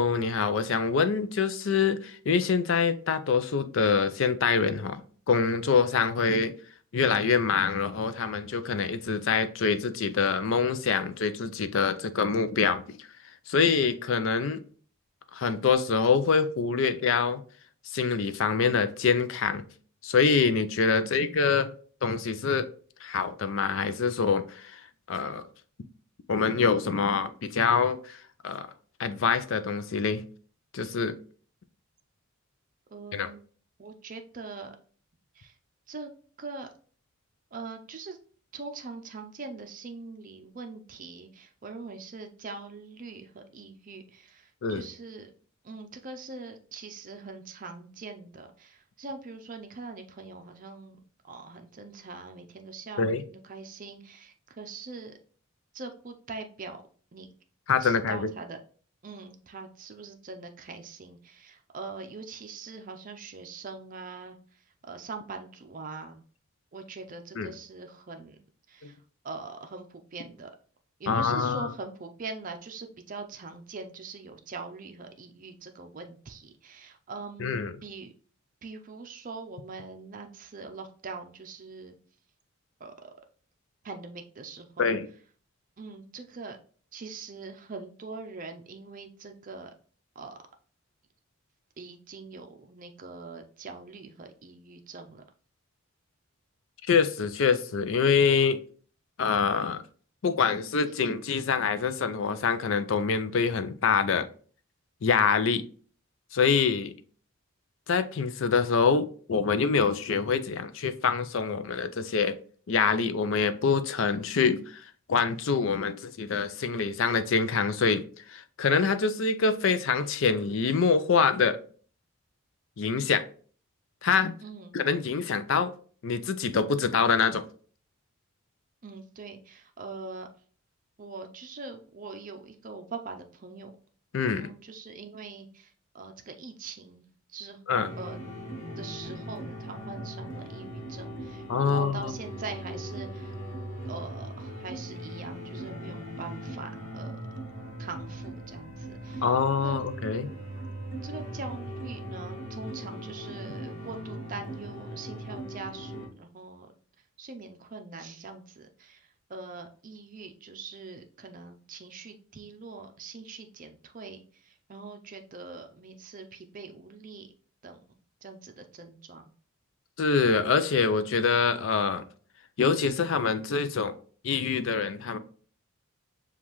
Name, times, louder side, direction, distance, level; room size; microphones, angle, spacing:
voice 1, 0.0-5.0 5.3-6.5 6.9-13.0 13.5-14.6 15.3-17.4 17.9-19.6 20.0-21.7 22.0-22.7 23.0-24.8 25.1-25.4 26.3-28.7 29.0-30.2 30.7-31.2 33.1-33.3 44.6-44.8 53.0-53.2 57.7-58.3 67.4-67.5 68.8-68.9 71.1-71.7 77.4-77.7 84.8-85.1 96.9-98.6 99.2-99.8 100.2-104.3 105.0-105.6 106.3-106.9 107.9-112.4 112.7-114.8 115.1-118.0 118.3-121.6 122.8-123.3 124.0-124.4 124.7-125.7 126.0-127.5 134.1-134.5 137.7-137.9 141.5-142.1 149.2-150.3 170.0-172.0 172.6-173.9 174.2-175.2, left 5 dB, 65° left, 0.4 m, -25 dB
voice 2, 21.0-21.3 32.9-33.4 33.8-34.8 35.3-35.6 35.9-36.1 36.4-36.7 37.5-38.2 38.5-45.3 45.6-51.0 51.2-55.2 55.7-56.8 57.1-57.3 57.8-58.6 59.0-66.2 66.7-68.4 68.7-69.0 69.2-70.5 71.0-77.5 77.8-78.1 78.6-82.0 82.8-83.1 83.8-84.9 85.8-86.6 86.9-89.7 90.2-90.4 91.8-95.2 124.4-124.8 128.8-130.3 131.0-133.7 134.3-137.6 138.0-138.2 138.8-143.3 143.8-147.3 147.8-149.9 151.0-156.7 157.2-167.3 167.6-169.3, right 4 dB, 40° right, 0.5 m, -42 dB
sound 1, 137.8-156.1, right 1 dB, 40° left, 1.4 m, -39 dB
7.1 x 2.4 x 3.0 m
head